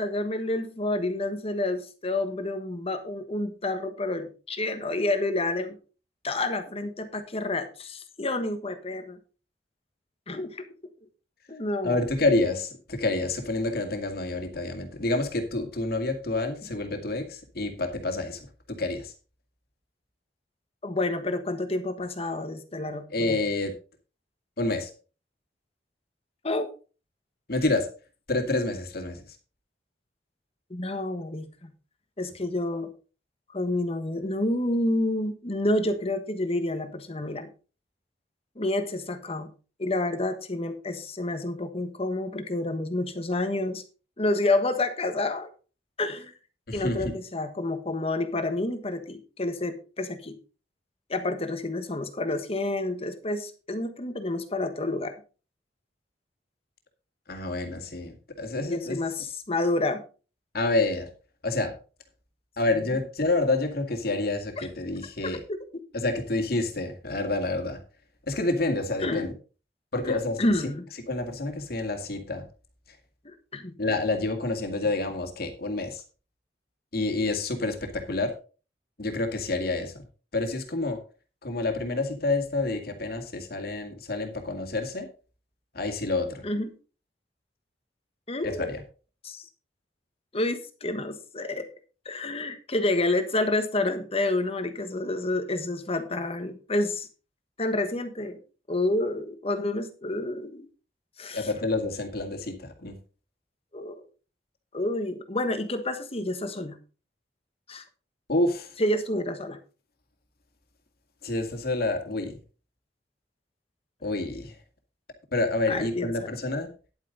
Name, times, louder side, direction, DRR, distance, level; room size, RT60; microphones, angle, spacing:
voice 1, 0.0-5.8 6.2-9.2 10.3-10.6 11.5-12.0 20.8-23.4 26.4-26.7 30.7-31.7 32.2-32.9 33.5-37.5 38.6-39.5 39.8-43.8 44.2-45.5 46.0-46.3 46.7-50.4 51.1-55.1 58.7-60.0 62.7-62.8 64.6-64.7 65.2-65.6 69.0-69.3 70.0-70.8 73.2-73.8 86.4-86.7 88.3-88.7 89.2-89.4 90.3-91.7 92.0-97.1 97.6-98.4 98.7-100.7 101.2-101.5 103.7-104.0 104.7-106.8 107.7-107.8 108.8-109.6 115.7-116.4, left 2 dB, 35° left, 8 dB, 1.4 m, -29 dB
voice 2, 11.8-19.1 23.1-23.7 24.6-24.9 27.5-27.9 28.3-29.4 46.7-47.1 57.3-59.0 60.5-61.1 61.4-61.7 62.6-65.4 65.9-67.8 68.3-69.3 69.9-70.4 71.1-72.4 73.8-76.0 76.9-78.3 79.0-80.0 80.3-81.0 81.4-85.1 85.7-86.4 88.4-88.8 101.3-103.0 108.3-108.8 111.2-112.4 114.0-114.6 115.3-116.7, left 2 dB, 60° left, 5 dB, 2.2 m, -28 dB
10.5 x 9.1 x 4.0 m, 0.36 s
head